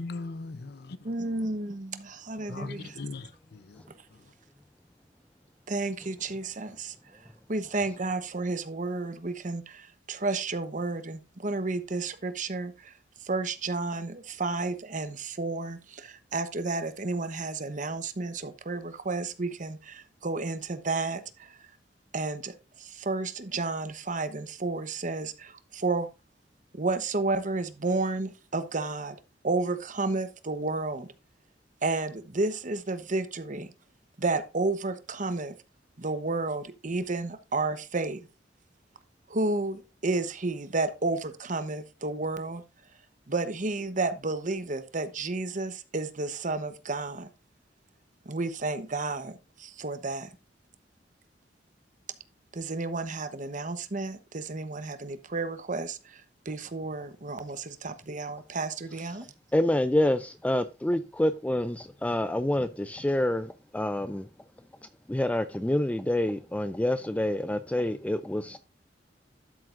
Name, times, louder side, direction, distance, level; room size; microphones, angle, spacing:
voice 1, 0.0-1.0 2.5-3.8, left 3 dB, 60° left, 0.6 m, -39 dB
voice 2, 1.0-3.0 5.7-21.7 22.1-22.5 22.8-26.1 26.7-29.2 29.4-31.1 31.8-33.7 34.2-35.5 36.0-38.2 39.3-42.6 43.3-47.3 48.2-50.3 52.5-59.3, right 3 dB, 45° right, 1.0 m, -32 dB
voice 3, 59.5-64.3 65.1-68.6, left 1 dB, 10° left, 0.4 m, -27 dB
12.5 x 7.5 x 2.6 m
head